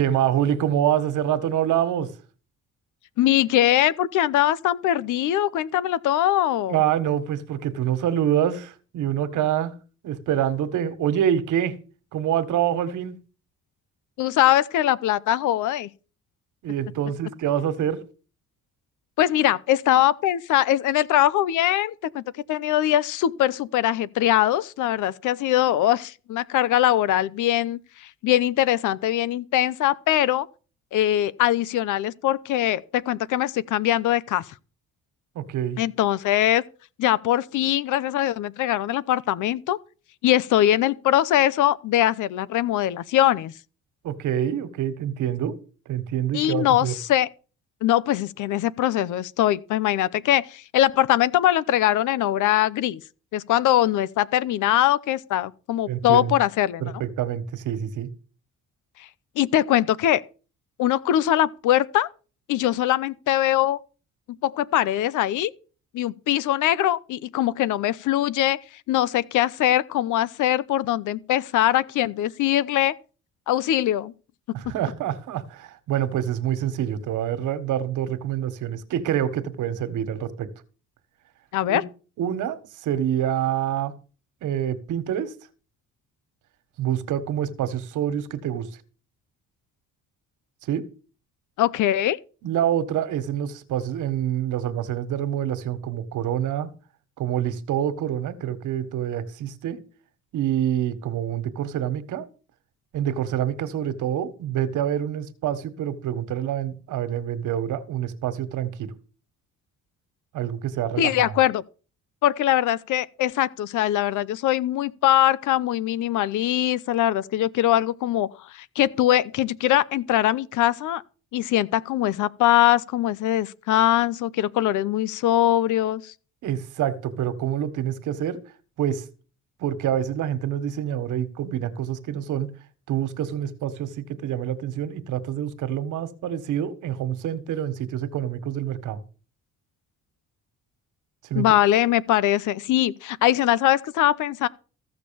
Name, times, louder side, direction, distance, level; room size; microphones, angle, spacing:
voice 1, 0.0-2.1 6.7-9.7 10.0-11.8 12.1-13.2 16.6-18.0 35.3-35.8 44.0-45.6 45.8-46.9 55.9-56.3 56.8-58.1 74.5-80.5 81.6-81.8 82.2-83.9 84.4-85.3 86.8-88.7 90.7-90.8 92.4-96.7 97.2-99.8 100.3-102.3 102.9-108.9 110.3-111.3 126.4-128.4 128.8-129.0 129.6-132.5 132.9-139.0 141.3-141.6, right 10 dB, 85° right, 1.7 m, -26 dB
voice 2, 3.2-6.8 14.2-15.9 19.2-22.2 22.5-30.5 30.9-34.5 35.8-36.6 37.0-39.8 40.2-43.5 46.3-47.3 47.8-53.0 53.3-56.9 59.4-60.2 60.8-62.1 62.5-63.8 64.4-65.5 65.9-68.6 68.9-72.9 73.5-74.1 81.5-81.8 91.6-92.2 111.0-111.6 112.2-121.0 121.3-126.1 141.3-144.5, left 13 dB, 85° left, 0.8 m, -22 dB
15.0 x 6.6 x 7.0 m
cardioid pair, 90°, 30 cm